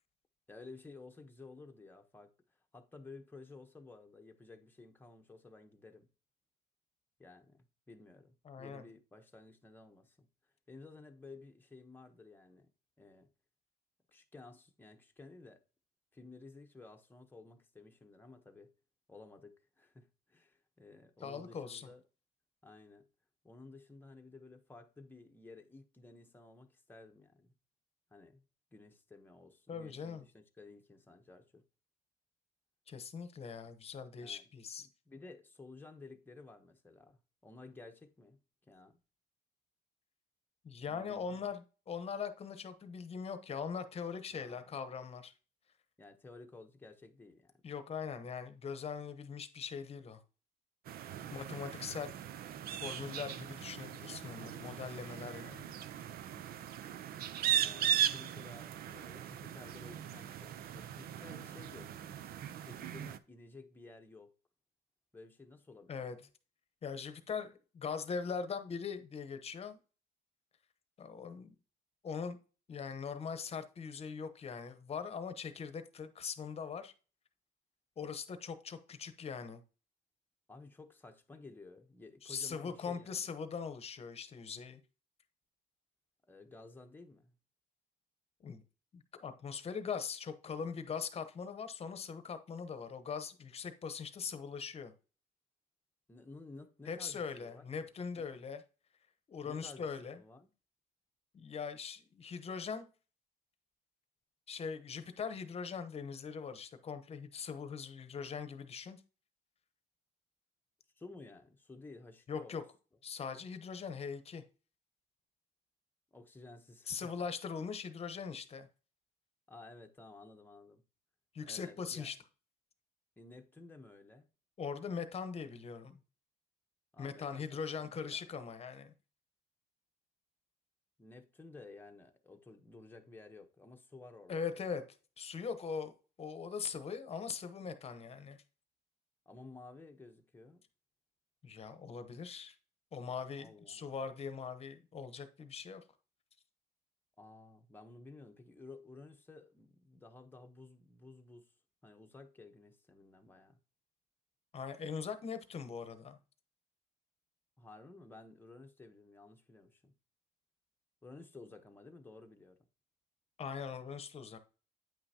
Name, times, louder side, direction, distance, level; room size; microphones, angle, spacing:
voice 1, 0.5-2.3 2.7-6.1 7.2-10.3 10.7-12.7 13.0-13.3 14.1-15.6 16.1-18.7 19.1-22.0 22.6-23.1 23.4-27.5 28.1-28.4 28.7-31.6 34.2-34.5 34.8-38.4 38.7-39.0 40.8-41.5 44.3-44.7 46.0-47.5 51.2-51.7 57.5-62.0 62.6-64.3 65.1-66.3 80.5-83.3 86.3-87.4 96.1-97.6 98.1-98.2 99.4-100.5 111.0-112.6 116.1-117.1 119.5-120.8 121.4-122.1 123.2-124.3 126.9-128.3 131.0-134.4 139.3-140.6 143.4-144.0 147.2-151.5 151.8-153.6 157.6-159.9 161.0-162.6, left 3 dB, 10° left, 1.0 m, -54 dB
voice 2, 8.4-8.8 21.2-21.9 29.7-30.2 32.9-34.9 40.6-45.3 47.6-50.2 51.3-52.1 52.8-55.7 65.9-66.2 66.8-69.8 71.0-71.5 72.0-72.4 72.7-76.9 78.0-79.6 82.2-84.8 88.4-88.6 88.9-94.9 96.9-98.6 99.3-100.2 101.3-102.8 104.5-109.0 112.3-112.6 113.0-114.4 116.9-118.7 121.3-122.2 124.6-126.0 127.0-128.9 134.3-134.8 135.2-135.9 136.2-138.4 141.4-142.5 142.9-145.8 154.5-156.2 163.4-164.4, left 6 dB, 35° left, 0.9 m, -41 dB
sound 1, 50.8-63.2, right 10 dB, 65° right, 0.6 m, -38 dB
8.9 x 5.7 x 2.8 m
cardioid pair, 110°, 17 cm